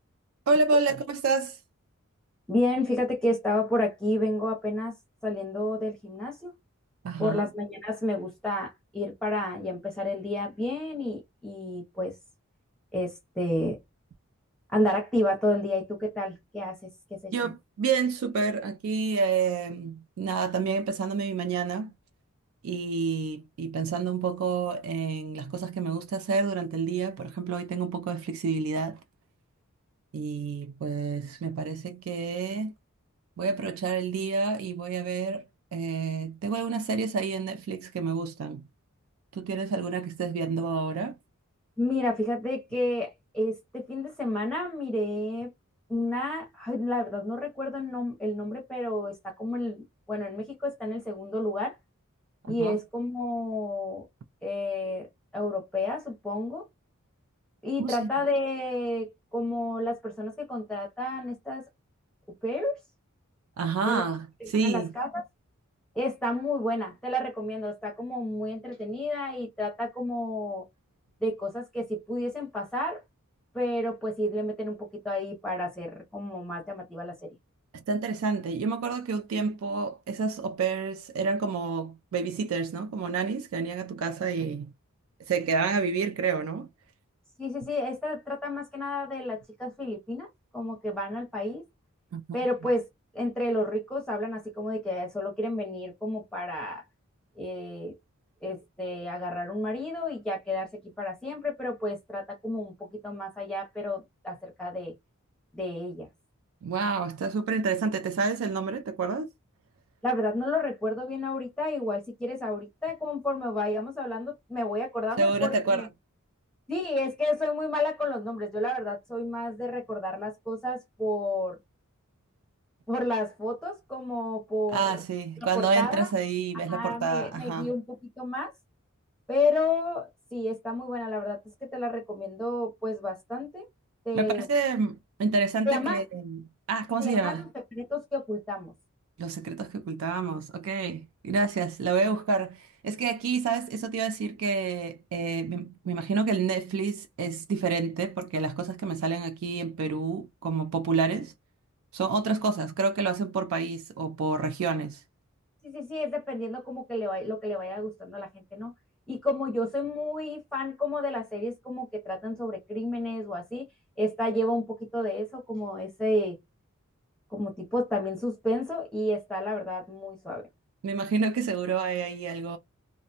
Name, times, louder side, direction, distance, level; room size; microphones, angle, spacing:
voice 1, 0.5-1.6 7.0-7.4 17.3-21.9 22.6-29.0 30.1-32.7 33.4-35.4 35.7-38.6 39.3-41.2 52.5-52.8 57.8-58.1 63.6-64.9 77.7-84.7 85.3-86.7 92.1-92.4 106.6-109.3 115.2-115.9 124.7-127.7 134.1-136.4 136.7-137.4 139.2-151.3 151.9-155.0 170.8-172.6, right 4 dB, 70° right, 0.3 m, -29 dB
voice 2, 2.5-4.9 5.2-6.5 7.2-12.1 12.9-13.8 14.7-17.5 41.8-45.5 45.9-51.8 52.5-54.1 54.4-55.1 55.3-56.6 57.6-61.6 62.4-62.8 63.9-64.0 64.4-65.2 66.0-70.6 71.2-73.0 73.5-77.3 87.4-90.3 90.5-91.6 92.3-92.9 93.1-96.8 97.4-98.0 98.4-104.9 105.5-106.1 110.0-115.9 116.7-121.6 122.9-124.9 125.5-126.1 126.7-128.5 129.3-131.4 131.7-133.7 134.1-134.5 135.7-136.0 137.0-137.5 137.7-138.7 155.6-158.7 159.1-163.7 164.0-166.4 167.3-170.4, left 1 dB, 5° left, 0.6 m, -31 dB
2.4 x 2.1 x 2.7 m
head